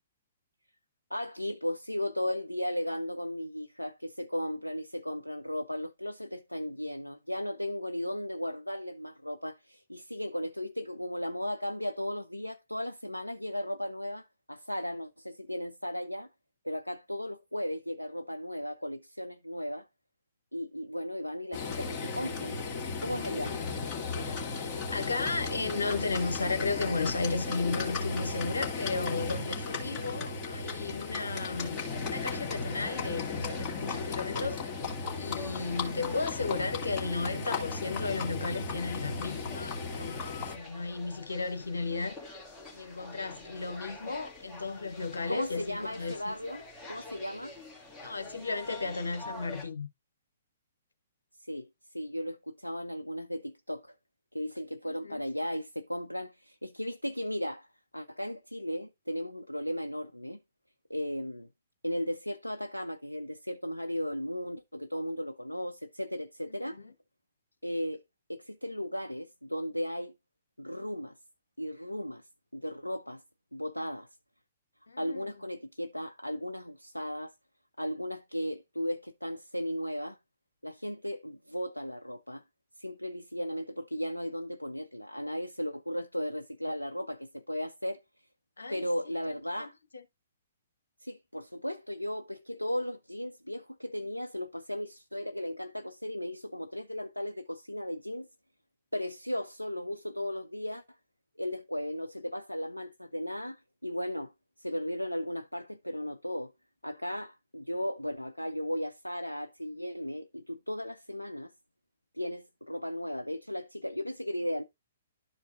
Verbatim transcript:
Aquí pues sigo todo el día alegando con mis hijas que se compran y se compran ropa, los closets están llenos, ya no tengo ni dónde guardarles más ropa y siguen con esto, viste que como la moda cambia todos los días, todas las semanas llega ropa nueva a Zara, no sé si tienen Zara ya, pero acá todos los jueves llega ropa nueva, colecciones nuevas y, y bueno, y van y la... Acá eh, no tenemos Zara, creo que por eso hay que salir un poquito de Zara, pero... Te puedo asegurar que el noventa por ciento de los locales tienen no hay ni siquiera originalidad. Lo mismo en todos los locales, y así como decís, no, es simplemente peatonal San Martín. Sí, sí, yo lo escuchaba en algunas de TikTok que dicen que fueron uh-huh. para allá y se compran. Es que viste que, mira, acá en Chile tenemos un problema enorme. Eh, En el desierto de Atacama, que es el desierto más árido del mundo, porque todo el mundo lo conoce, etcétera, etcétera, uh-huh. eh, existen lugares donde hay rumas y rumas de ropas botadas, uh-huh. algunas con etiqueta, algunas usadas, algunas que tú ves que están semi-nuevas. La gente bota la ropa, simple y sencillamente porque ya no hay dónde ponerla. A nadie se le ocurre esto de reciclar la ropa, que se puede hacer, Ay, pero sí, la verdad... Sí, por supuesto, yo pesqué todos los jeans viejos que tenía, se los pasé a mi suegra que le encanta coser y me hizo como tres delantales de cocina de jeans, preciosos, los uso todos los días, el después no se te pasan las manchas de nada y bueno, se perdieron algunas partes pero no todo. Acá yo, bueno, acá yo voy a Zara, a H y M y tú todas las semanas tienes ropa nueva. De hecho la chica, yo pensé que era idea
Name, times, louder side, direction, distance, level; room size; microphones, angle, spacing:
voice 1, 1.1-16.3 16.6-19.9 20.5-22.6 23.0-23.6 45.3-47.6 51.4-53.9 54.3-57.7 57.9-60.4 60.9-61.5 61.8-66.8 67.6-68.0 68.3-70.2 70.6-71.1 71.6-72.3 72.5-73.2 73.5-74.1 75.0-77.3 77.8-80.2 80.6-82.4 82.8-88.0 88.7-89.8 91.0-98.3 98.9-100.8 101.4-104.3 104.6-106.5 106.8-111.5 112.1-114.6, equal, 85° left, 0.4 m, -36 dB
Livestock farm animals working animals, 21.5-40.6, left 4 dB, 20° left, 2.4 m, -35 dB
voice 2, 24.5-34.8 35.2-42.3 42.7-46.3 48.0-49.9 54.8-55.2 66.7-66.9 74.9-75.3 88.6-89.2 89.6-90.0, left 3 dB, 70° left, 1.1 m, -34 dB
sound 1, 31.6-49.6, left 2 dB, 5° left, 2.0 m, -48 dB
12.0 x 4.7 x 2.5 m
figure-of-eight pair, 120°, 0 cm